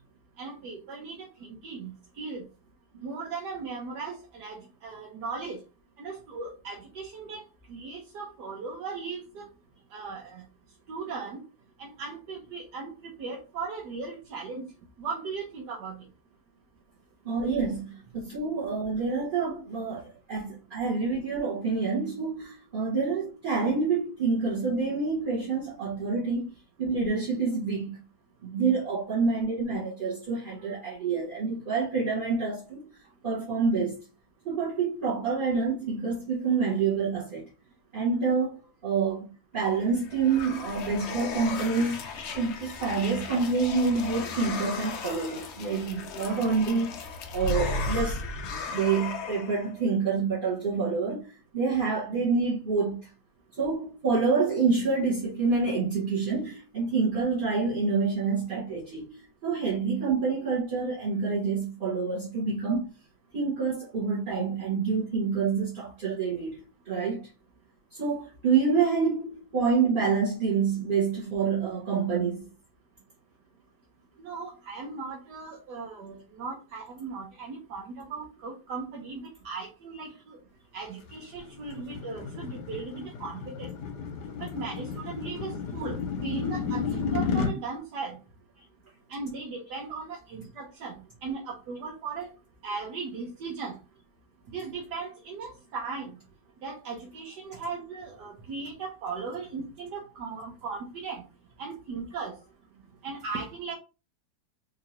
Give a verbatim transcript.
And people need a thinking skill more than a memorized edu- uh, knowledge. And a stu- education that creates a follower leaves a uh, student and unprepared, unprepared for a real challenge. What do you think about it? Uh, yes. So uh, there are the uh, as I agree with your opinion. So uh, there are challenge with thinkers. So they may questions authority if leadership is weak. Need open-minded managers to handle ideas and require freedom and trust to perform best. So, but with proper guidance, thinkers become valuable asset. And uh, uh, balanced team uh, best for companies. So the strongest companies need both thinkers and followers. Like not only uh, yes, they prefer thinkers but also follower. They have they need both. So followers ensure discipline and execution, and thinkers drive innovation and strategy. So healthy company culture encourages followers to become thinkers over time and give thinkers the structure they need. Right. So do you have any point balance teams best for uh, companies? No, I am not. Uh, uh, not. I have not any point about co- company, but I think like uh, education should be uh, should be built with the confidence. But many students leave a school feeling unsecure for themselves, and they depend on the instruction and approval for a, every decision. This depends in a sign that education has uh, created a follower instead of com- confident and thinkers. And I think like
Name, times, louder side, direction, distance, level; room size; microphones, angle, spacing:
voice 1, 0.4-2.4 3.0-5.6 6.0-7.4 7.7-9.4 9.9-10.4 10.9-11.4 11.8-14.6 15.0-15.9 74.2-80.4 80.7-83.7 84.4-88.2 89.1-91.0 91.2-92.3 92.6-93.8 94.5-96.1 96.6-101.2 101.6-102.4 103.0-103.7, right 4 dB, 75° right, 1.4 m, -37 dB
voice 2, 17.2-26.5 26.8-27.9 28.4-32.9 33.2-34.0 34.4-37.4 37.9-39.3 39.5-42.0 42.3-48.2 48.7-53.1 53.6-62.9 63.3-66.6 66.8-67.3 67.9-72.5 85.8-85.9, right 4 dB, 35° right, 1.2 m, -27 dB
sound 1, 39.7-49.7, left 3 dB, 60° left, 0.7 m, -35 dB
sound 2, 81.1-87.5, left 5 dB, 80° left, 1.3 m, -32 dB
3.8 x 2.8 x 3.0 m
omnidirectional pair, 1.8 m